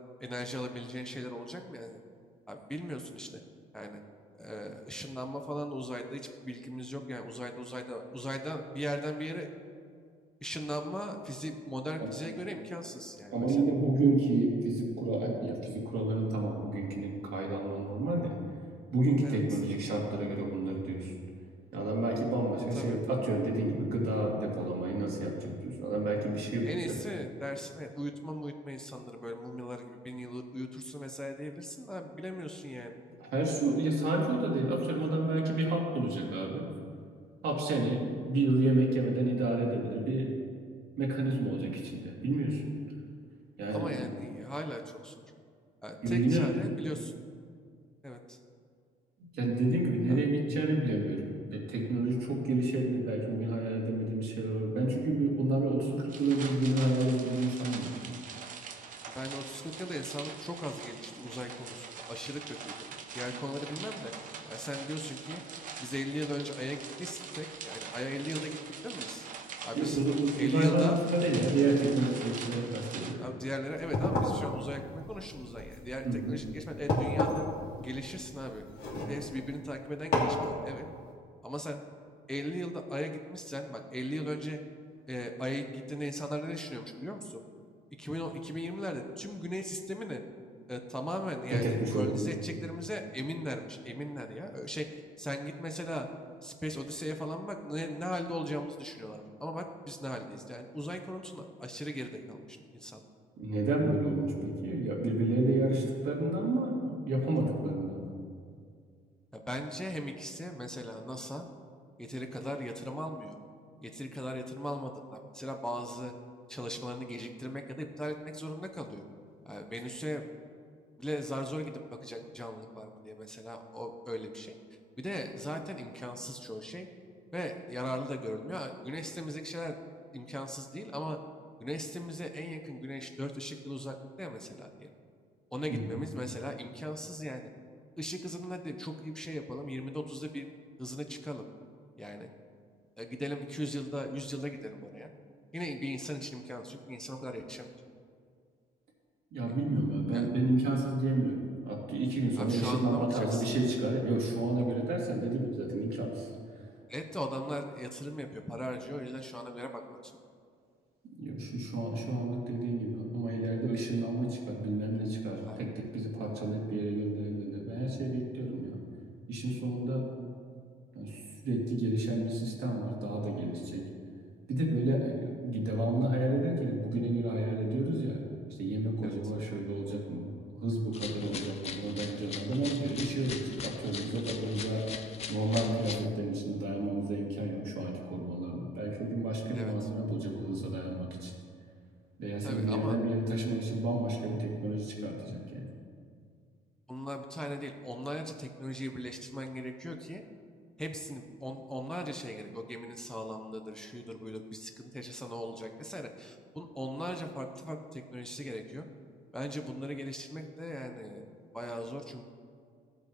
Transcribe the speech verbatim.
enerji alabileceğin şeyler olacak mı yani? Abi bilmiyorsun işte. Yani e, ışınlanma falan da uzayda hiçbir bilgimiz yok yani uzayda uzayda uzayda bir yerden bir yere ışınlanma fizik modern fiziğe göre imkansız yani. Ama mesela. Yine bugünkü fizik kuralı, ya fizik kuralları tamam bugünkünün kaydı almanı normal de bugünkü evet. Teknolojik şartlara göre bunları diyorsun. Adam belki bambaşka tabii. Şey atıyor dediğin gibi gıda depolamayı nasıl yapacak diyorsun. Adam belki bir şey yapacak. En iyisi dersine uyutma uyutma insanları böyle mumyalar gibi bin yıl uyutursun vesaire diyebilirsin abi bilemiyorsun yani. Her şey ya sadece o da değil. Atıyorum adam belki bir hap bulacak abi. Hap seni bir yıl yemek yemeden idare edebilir bir mekanizma olacak içinde. Bilmiyorsun. Yani, ama yani hala çok zor. Yani tek çare biliyorsun. Evet. Yani dediğim gibi nereye gideceğini bilemiyorum. E, teknoloji çok gelişebilir. Belki bugün hayal edemediğimiz şeyler olur. Ben çünkü bundan bir otuz kırk yıl önce bugün hayal edemediğimi sanmıyorum. Yani otuz kırk yılda insanlık çok az gelişti uzay konusu. Aşırı kötüydü. Diğer konuları bilmem de. Yani sen diyorsun ki biz elli yıl önce Ay'a gittiysek, yani Ay'a elli yılda gittik değil mi biz? Abi biz elli yılda... Diğer teknolojileri Abi diğerlere evet abi biz şu an uzay hakkında konuştuğumuzdan yani. Diğer teknoloji geçmeden evet dünyada gelişirsin abi. Hepsi birbirini takip eden gelişme. Evet. Ama sen elli yılda Ay'a gitmişsen, bak elli yıl önce e, Ay'a gittiğinde insanlar ne düşünüyormuş biliyor musun? iki bin on, iki bin yirmilerde tüm Güney sistemini e, tamamen yani kolonize edeceklerimize eminlermiş. Eminler ya. Şey sen git mesela Space Odyssey'e falan bak ne, ne halde olacağımızı düşünüyorlar. Ama bak biz ne haldeyiz yani uzay konusunda aşırı geride kalmış insan. Neden böyle olmuş peki? Ya birbirleriyle yarıştıklarından mı yapamadıklarından? Ya bence hem ikisi mesela NASA yeteri kadar yatırım almıyor. Yeteri kadar yatırım almadığından mesela bazı çalışmalarını geciktirmek ya da iptal etmek zorunda kalıyor. Yani Venüs'e bile zar zor gidip bakacak canlılık var mı diye mesela o öyle bir şey. Bir de zaten imkansız çoğu şey ve yararlı da görülmüyor. Güneş sistemimizdeki şeyler imkansız değil ama Güneş sistemimize en yakın güneş dört ışık yılı uzaklıkta ya mesela diye. Ona gitmemiz mesela imkansız yani. Işık hızında hadi çok iyi bir şey yapalım. yirmide otuzda bir hızına çıkalım. Yani e, gidelim iki yüz yılda, yüz yılda gidelim oraya. Yine bir insan için imkansız. Çünkü insan o kadar yetişemeyecek. Ya bilmiyorum ben. Ben, ben imkansız diyemiyorum. Hatta iki gün sonra şu anda bakacağız bir şey çıkar. Yok şu ana göre dersen dediğim gibi zaten imkansız. Evet de adamlar yatırım yapıyor, para harcıyor. O yüzden şu ana göre bakmak için. Yok şu, şu an şu anlık dediğin gibi ama ileride ışınlanma çıkar, bilmem ne çıkar. Tek tek bizi parçalayıp bir yere gönderebilir. Ben her şeyi bekliyorum ya. İşin sonunda yani sürekli gelişen bir sistem var, daha da gelişecek. Bir de böyle devamlı hayal ederken bugüne göre hayal ediyoruz ya. İşte yemek acaba şöyle olacak mı? Hız bu kadar olacak mı? Buna bakacağız. Adam olmuyor. Bir şey olacak. Aklımızda kadar normal kıyafetlerin içinde dayanmamıza imkan yok şu anki korumalarla. Belki bir başka bir evet. malzeme bulacak o hıza dayanmak için. Veya senin ama bir yere taşımak için bambaşka bir teknoloji çıkartacak yani. Bunlar bir tane değil. Onlarca teknolojiyi birleştirmen gerekiyor ki hepsinin on, onlarca şey gerekiyor. O geminin sağlamlığıdır, şuydur, buydur, bir sıkıntı yaşasa ne olacak vesaire. Bunun onlarca farklı farklı teknolojisi gerekiyor. Bence bunları geliştirmek de yani bayağı zor çünkü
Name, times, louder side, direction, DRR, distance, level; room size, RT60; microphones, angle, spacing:
voice 1, 0.2-2.0 2.5-3.4 3.7-4.0 4.4-9.5 10.4-13.6 19.2-19.4 22.7-23.0 26.6-33.0 43.7-45.2 45.8-47.1 48.0-48.4 50.1-50.2 59.1-62.7 63.1-64.1 64.5-65.4 65.8-68.6 68.8-69.3 69.6-70.0 70.4-71.0 73.2-77.4 77.8-78.7 79.1-80.9 81.4-81.8 82.3-84.6 85.1-87.4 88.0-90.2 90.7-96.1 96.4-103.0 109.3-111.4 112.0-113.4 113.8-116.1 116.5-119.0 119.4-120.2 121.0-121.7 122.0-124.5 125.0-126.9 127.3-129.8 130.1-131.2 131.6-134.9 135.5-137.5 138.0-140.5 140.8-141.5 142.0-142.3 143.0-145.1 145.5-147.7 149.5-149.6 150.1-150.3 152.4-153.5 156.9-160.2 165.5-165.7 179.0-179.2 189.5-189.9 192.4-193.0 196.9-200.2 200.8-208.8 209.3-211.3 211.5-212.2, equal, 5° left, 3 dB, 0.7 m, -39 dB
voice 2, 13.3-18.3 18.9-21.1 21.7-26.9 33.2-36.7 37.4-40.3 41.0-42.6 43.6-44.2 46.0-46.7 49.3-51.2 51.5-57.9 63.3-63.4 69.7-73.2 76.0-76.4 91.5-92.4 103.4-108.1 135.7-136.0 149.3-156.3 161.2-168.8 169.3-170.1 170.9-173.8 174.5-178.2 178.6-180.3 180.5-184.8 185.3-191.3 192.2-195.7, right 2 dB, 70° right, -2 dB, 2.5 m, -30 dB
sound 1, 56.1-73.1, right 6 dB, 50° right, 0.9 m, -44 dB
sound 2, 73.7-79.6 80.1-80.5, left 2 dB, 65° left, 2.7 m, -33 dB
sound 3, 180.9-186.1, left 7 dB, 40° left, 0.6 m, -41 dB
15.0 x 8.1 x 3.0 m, 2.1 s
cardioid pair, 110°, 17 cm